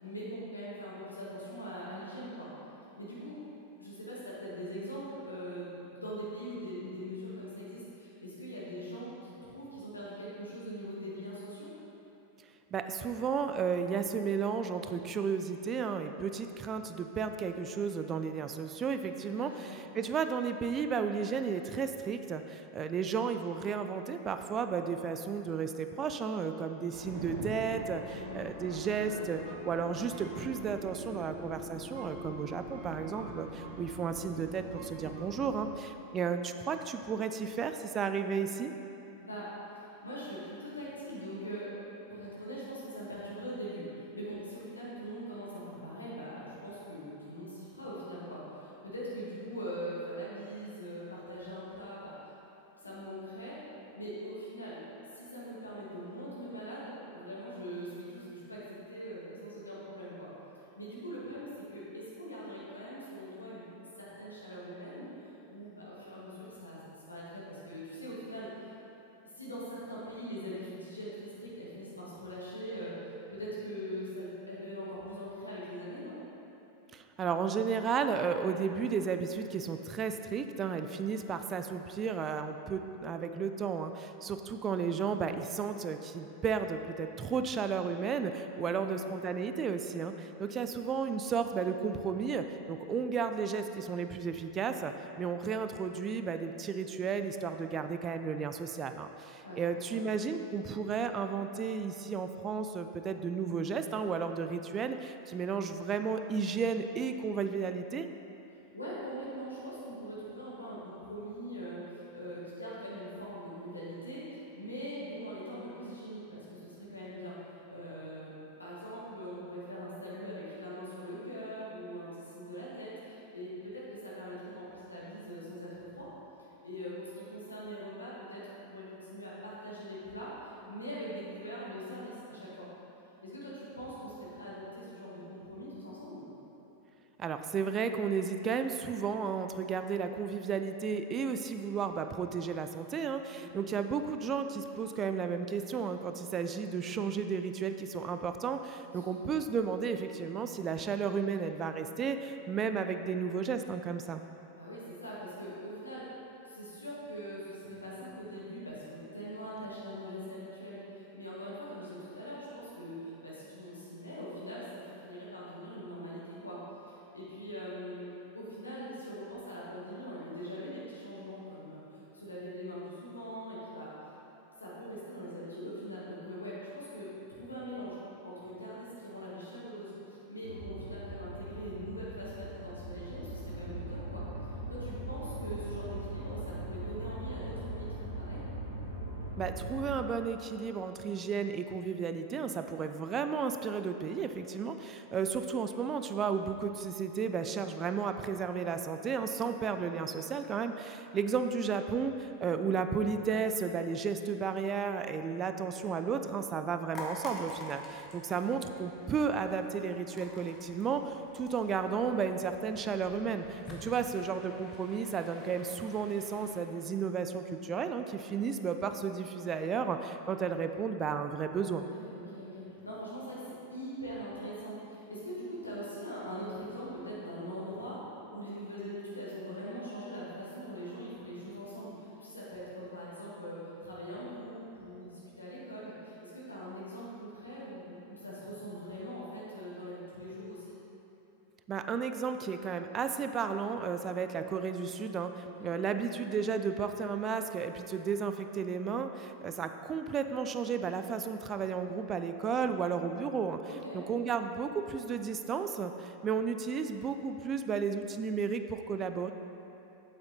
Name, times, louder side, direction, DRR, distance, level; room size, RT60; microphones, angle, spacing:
voice 1, 0.0-2.5 3.0-3.4 3.8-11.7 19.4-19.8 28.1-28.5 28.9-29.2 39.2-41.7 42.1-52.3 52.8-53.6 53.9-54.8 55.1-60.3 60.8-63.7 64.0-68.7 69.3-76.2 88.5-89.0 90.0-90.2 99.4-100.0 108.7-118.3 118.6-126.1 126.6-132.7 133.2-136.2 143.3-143.7 148.9-149.2 154.6-156.1 156.4-173.9 174.6-184.3 184.7-188.5 213.5-214.3 221.6-223.4 223.7-228.0 228.3-240.8 245.4-245.7 253.7-254.0, equal, 80° left, -6 dB, 2.1 m, -42 dB
voice 2, 12.7-38.7 76.9-108.1 137.2-154.2 189.4-221.8 241.7-253.6 253.9-259.3, right 6 dB, 25° right, 8 dB, 0.4 m, -33 dB
sound 1, 26.9-35.6, right 1 dB, 65° right, 1.8 m, -43 dB
sound 2, 180.4-190.0, right 1 dB, 85° right, 1.0 m, -40 dB
sound 3, 206.9-216.6, left 1 dB, 20° left, 1.5 m, -48 dB
8.5 x 7.6 x 4.2 m, 3.0 s
figure-of-eight pair, 90°, 0 cm